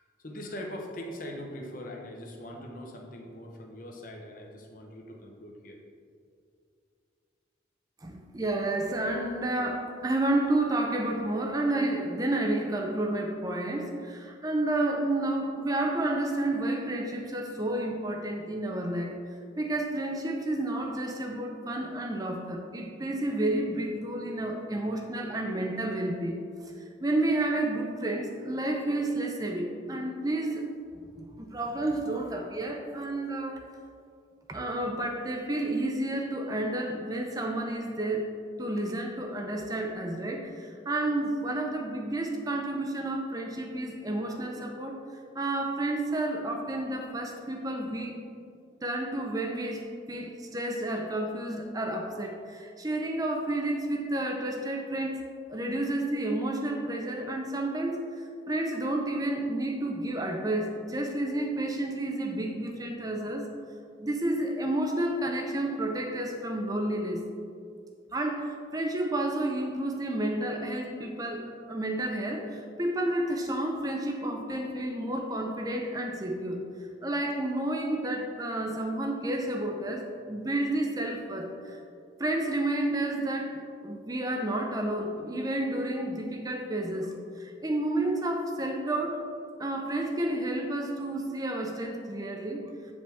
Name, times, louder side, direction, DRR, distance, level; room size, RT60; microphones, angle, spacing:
voice 1, 0.0-5.8, left 1 dB, 45° left, 1 dB, 0.9 m, -41 dB
voice 2, 8.0-19.2 19.6-30.7 31.2-33.7 34.5-38.3 38.6-45.0 45.3-48.2 48.8-55.2 55.5-63.5 64.0-67.3 68.1-76.6 77.0-81.8 82.2-89.3 89.6-92.7, right 1 dB, 20° right, 2 dB, 0.5 m, -31 dB
8.3 x 5.2 x 3.4 m, 2.4 s
head